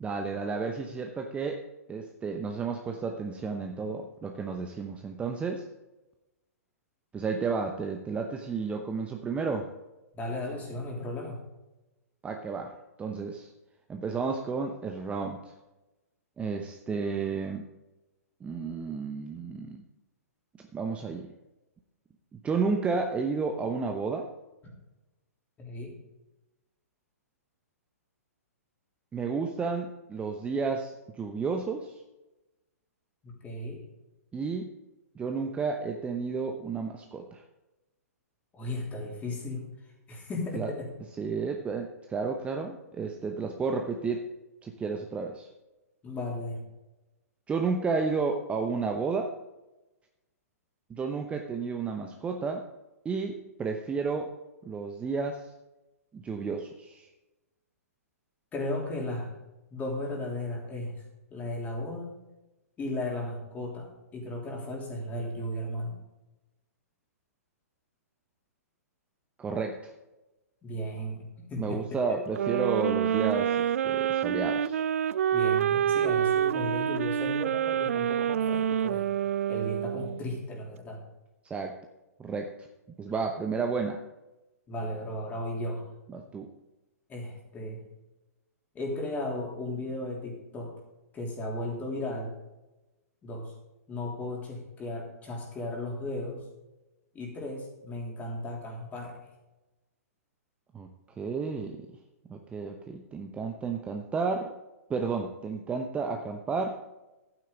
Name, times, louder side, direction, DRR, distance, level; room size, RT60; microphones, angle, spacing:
voice 1, 0.0-1.6 1.9-5.7 7.1-9.7 12.2-12.7 13.0-13.5 13.9-15.5 16.4-17.6 18.4-19.8 20.7-21.3 22.4-24.3 29.1-31.9 34.3-34.7 35.2-37.4 40.5-40.7 41.2-44.2 44.6-45.5 47.5-49.3 50.9-52.6 53.0-54.3 54.6-55.5 56.1-57.1 69.4-69.9 71.6-74.8 81.5-81.7 82.2-82.7 83.0-84.0 86.1-86.5 100.7-100.9 101.2-101.8 102.3-104.5 104.9-106.8, right 4 dB, 15° right, 4 dB, 0.8 m, -32 dB
voice 2, 10.1-11.4 24.6-24.7 25.6-25.9 33.2-33.8 38.5-39.7 40.1-40.9 41.2-41.3 46.0-46.6 58.5-59.3 59.7-60.9 61.3-62.1 62.8-66.0 70.6-72.2 75.3-79.1 79.5-81.0 84.7-85.8 87.1-87.9 88.7-90.7 91.1-92.3 93.2-93.5 93.9-96.4 97.1-99.2, left 1 dB, 20° left, 0 dB, 3.1 m, -35 dB
sound 1, 72.4-80.3, right 9 dB, 60° right, 0.4 m, -27 dB
12.0 x 9.2 x 3.9 m, 1.0 s
figure-of-eight pair, 115°, 8 cm